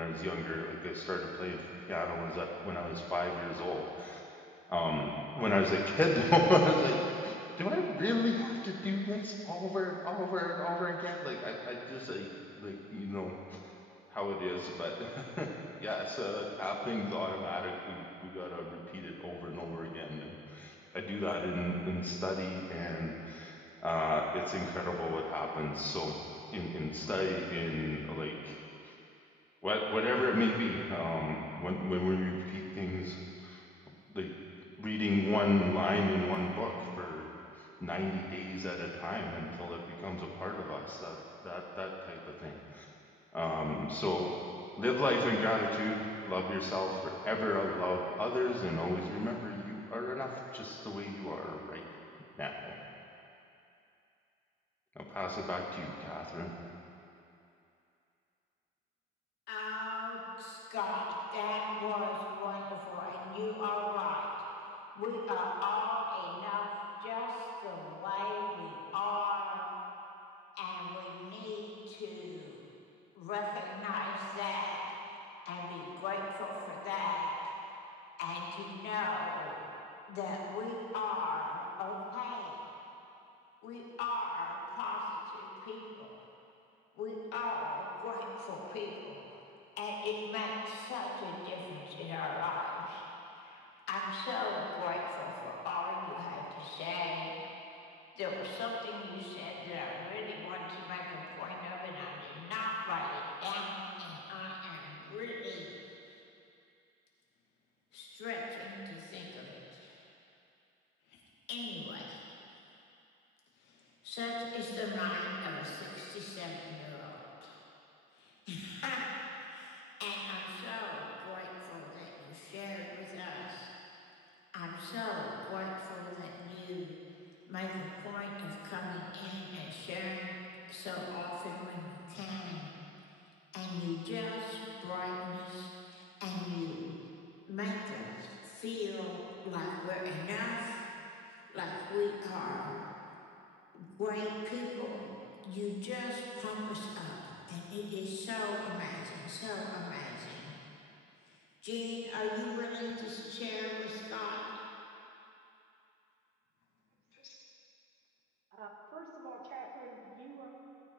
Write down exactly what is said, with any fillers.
I was younger. Like I started playing piano was up when I was five years old. Um, when I was a kid, I was like, do I really have to do this over and over and over again? Like I, I just like, like you know how it is, but yeah, so tapping's automatic. We, we gotta repeat it over and over again. And I do that in, in study, and uh, it's incredible what happens. So in, in study, in like what whatever it may be, um, when when we repeat things, like reading one line in one book for ninety days at a time until it becomes a part of us, that that that type of thing. Um, so live life in gratitude, love yourself, forever love others, and always remember you are enough just the way you are right now. I'll pass it back to you, Catherine. Oh, Scott, that was wonderful, and you are right. We are all enough just the way we are, and we need to recognize that and be grateful for that, and to know that we are okay. We are positive people. We are grateful people, and it makes such a difference in our lives. I'm so grateful for all you had to say. There was something you said that I really wanted to make a point of, and I did not write it down, and I am really stretching to think of it. Anyway, such is the mind of a sixty-seven-year-old. And I'm so grateful that you shared with us. I'm so grateful that you make a point of coming in and sharing so often when you can. And you just brighten us, and you make us feel like we're enough, like we are great people. You just pump us up, and it is so amazing, so amazing. Jean, are you willing to share with Scott? Uh, first of all, Catherine, you are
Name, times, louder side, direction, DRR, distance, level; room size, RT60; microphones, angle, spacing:
voice 1, 0.0-4.2 4.7-5.1 5.4-13.7 14.1-15.5 15.8-26.2 26.5-28.9 29.6-33.6 34.1-34.3 34.8-41.2 41.4-42.9 43.3-44.3 44.8-51.8 52.4-52.7 55.0-56.5, left 1 dB, 10° left, -2 dB, 2.2 m, -34 dB
voice 2, 59.5-64.3 64.6-66.7 67.0-69.7 70.5-72.6 73.1-74.9 75.4-77.3 78.2-79.7 80.1-82.7 83.6-86.2 87.0-89.4 89.8-93.0 93.4-97.3 98.1-105.8 107.9-110.1 111.1-111.2 111.5-112.2 113.6-117.6 118.2-119.1 119.4-123.7 124.5-127.0 127.5-130.4 130.7-132.7 133.5-136.9 137.5-140.8 141.3-142.8 143.7-145.1 145.4-150.6 151.2-154.4 157.1-157.3, left 3 dB, 85° left, -3 dB, 2.7 m, -39 dB
voice 3, 158.5-160.5, right 3 dB, 70° right, 1 dB, 2.1 m, -47 dB
18.0 x 9.5 x 4.8 m, 2.7 s
cardioid pair, 110°, 17 cm